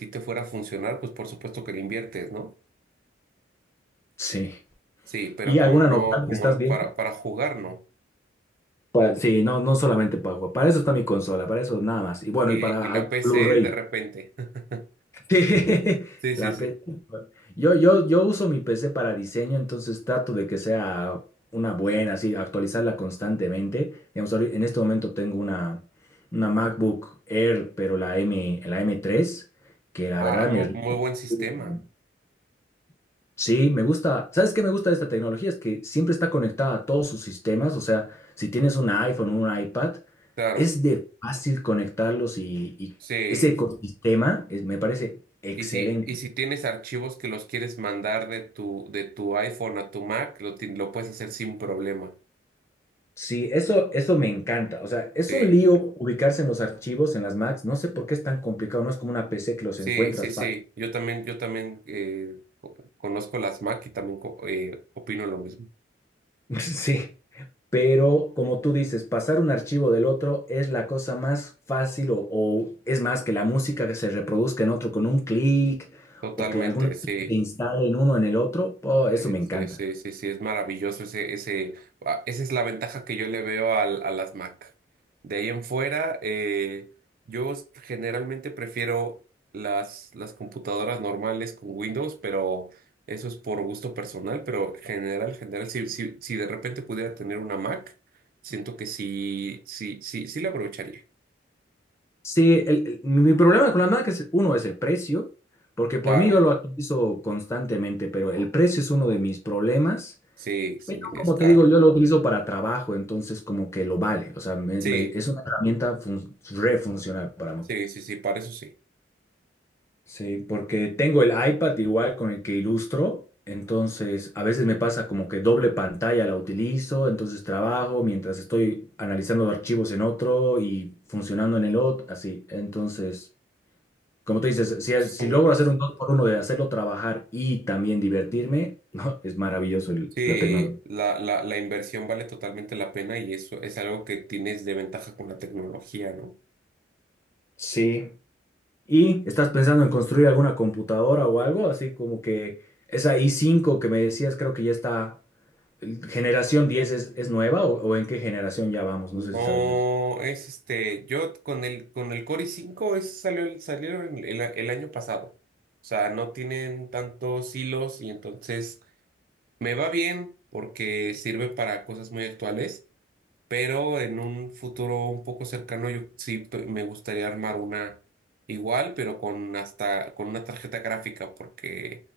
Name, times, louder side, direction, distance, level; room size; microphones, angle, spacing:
voice 1, 0.0-2.5 5.1-7.8 12.5-14.9 16.2-16.7 30.2-31.8 40.4-40.7 43.0-43.5 45.5-52.2 55.3-55.5 59.9-62.7 63.0-65.7 76.2-77.3 79.1-84.7 85.2-86.9 87.3-89.2 89.5-92.8 93.1-97.9 98.4-101.0 106.0-106.4 110.4-111.7 114.8-115.2 117.7-118.7 135.2-135.5 140.2-146.4 159.1-165.3 165.8-168.7 169.6-172.8 173.5-178.0 178.5-182.0, right 4 dB, 50° right, 0.4 m, -30 dB
voice 2, 4.2-4.6 5.4-6.8 8.9-13.7 15.3-17.2 17.6-21.2 21.5-25.8 26.3-29.4 29.9-30.7 31.3-31.8 33.4-40.0 40.6-41.0 41.2-42.9 43.3-45.2 45.4-46.0 53.2-60.5 66.5-67.1 67.3-67.4 67.7-76.2 76.5-76.9 77.3-79.7 102.2-105.3 105.8-110.1 111.1-117.7 120.1-133.2 134.3-140.7 147.6-148.1 148.9-152.5 152.9-155.1 155.8-159.7, equal, 15° left, 0.4 m, -24 dB
2.5 x 2.3 x 3.4 m
head